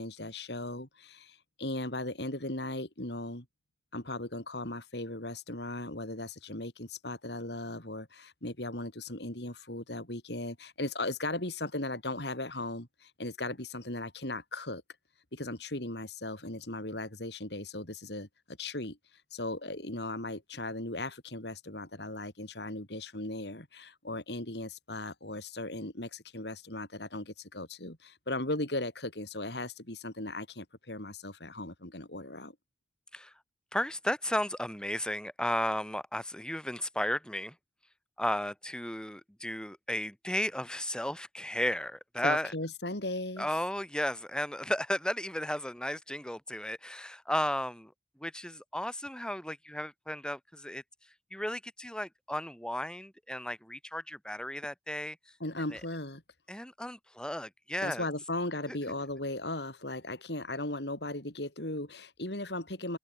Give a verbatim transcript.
that show. And by the end of the night, you know, I'm probably going to call my favorite restaurant, whether that's a Jamaican spot that I love, or maybe I want to do some Indian food that weekend. And it's it's got to be something that I don't have at home, and it's got to be something that I cannot cook, because I'm treating myself and it's my relaxation day. So this is a, a treat. So, uh, you know, I might try the new African restaurant that I like and try a new dish from there, or an Indian spot, or a certain Mexican restaurant that I don't get to go to. But I'm really good at cooking, so it has to be something that I can't prepare myself at home if I'm going to order out. First, that sounds amazing. Um, as you have inspired me uh to do a day of self-care. That Self-care Sundays. Oh yes, and that, that even has a nice jingle to it. Um, which is awesome how like you have it planned out because it's you really get to like unwind and like recharge your battery that day And and it, unplug. and unplug. That's why the Yes. phone gotta be all the way off. Like, I can't I don't want nobody to get through. Even if I'm picking my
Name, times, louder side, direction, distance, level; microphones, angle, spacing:
voice 1, 0.0-3.4 3.9-14.8 15.3-19.0 19.3-32.5 42.2-43.5 55.4-56.2 57.8-63.0, left 2 dB, 70° left, 4.6 m, -37 dB
voice 2, 33.7-37.5 38.2-42.5 43.4-47.9 48.2-50.8 51.3-55.2 55.7-55.8 56.5-58.1 58.7-58.8, left 1 dB, 5° left, 7.5 m, -34 dB
head